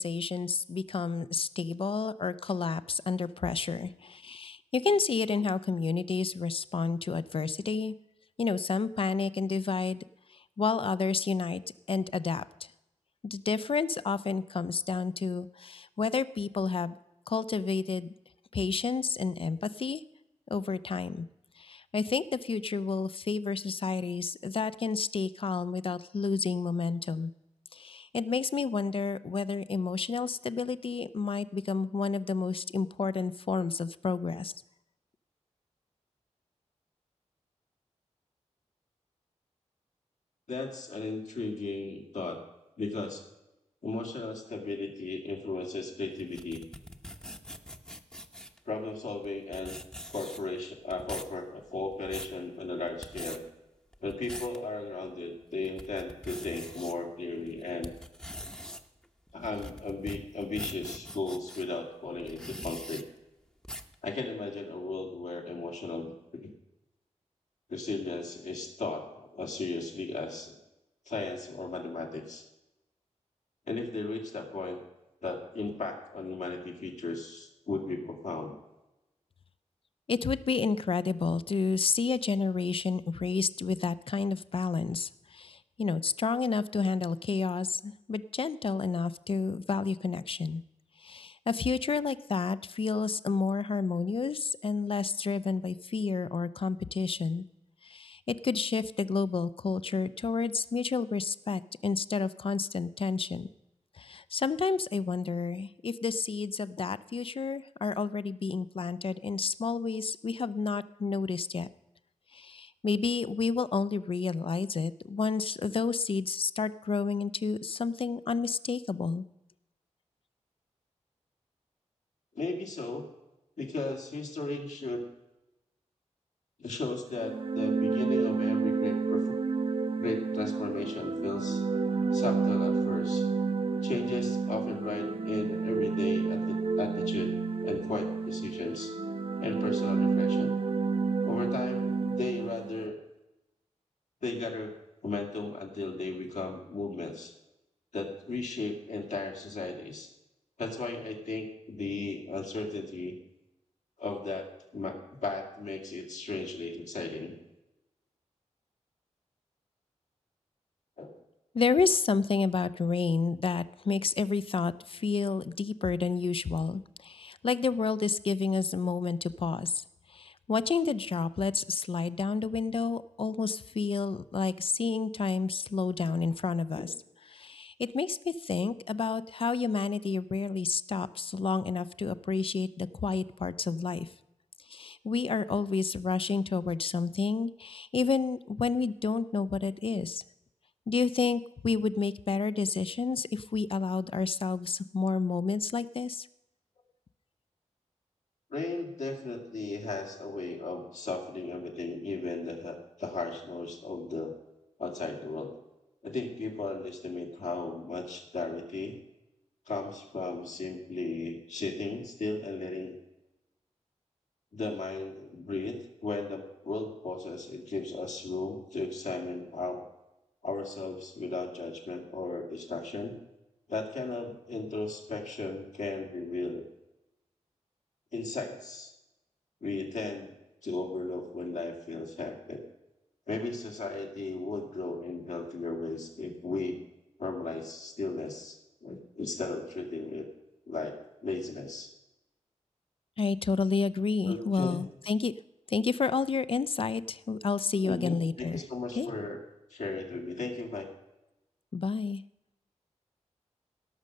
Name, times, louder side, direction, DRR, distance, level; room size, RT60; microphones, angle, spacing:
voice 1, 0.0-7.9 8.4-10.0 10.6-11.6 11.9-12.4 13.2-17.0 17.3-18.1 18.5-20.0 20.5-21.3 21.6-27.3 27.7-34.5 80.1-90.6 91.0-97.4 97.8-103.5 104.0-111.7 112.3-119.2 161.5-169.8 170.1-176.9 177.3-184.1 184.7-190.2 190.9-196.3 243.2-245.3 245.7-248.6 249.0-249.1 251.7-252.2, left 5 dB, 50° left, 17 dB, 0.5 m, -30 dB
voice 2, 40.5-42.4 42.8-43.2 43.8-46.6 48.7-49.8 50.1-53.4 54.0-57.9 59.3-63.0 64.0-66.5 67.7-70.6 71.1-72.5 73.7-74.8 75.2-78.5 122.3-123.1 123.6-125.1 126.6-129.3 130.0-131.6 132.1-133.3 133.8-137.3 137.6-138.9 139.4-140.5 141.2-143.0 144.2-147.3 147.9-150.1 150.6-153.2 154.0-155.0 155.2-157.4 161.0-161.2 176.8-176.9 198.5-204.4 204.8-205.6 206.0-209.0 209.7-213.0 214.5-219.9 220.4-223.1 223.7-226.6 228.1-228.9 229.6-230.3 230.6-232.6 233.3-236.8 237.2-240.3 240.7-241.9 244.3-244.8 247.8-249.4 249.7-250.9, left 3 dB, 80° left, 1 dB, 2.4 m, -36 dB
sound 1, 46.2-48.6 49.2-49.3 49.5-50.6 50.9-51.3 51.8-52.4 52.9-53.4 53.9-54.6 55.1-55.2 55.6-56.9 57.5-61.6 62.2-63.0 63.6-63.9, left 1 dB, 5° left, 0.8 m, -42 dB
sound 2, 127.1-142.9, right 4 dB, 50° right, 0.7 m, -30 dB
17.0 x 6.3 x 6.6 m, 0.93 s
wide cardioid pair, 110°, 12 cm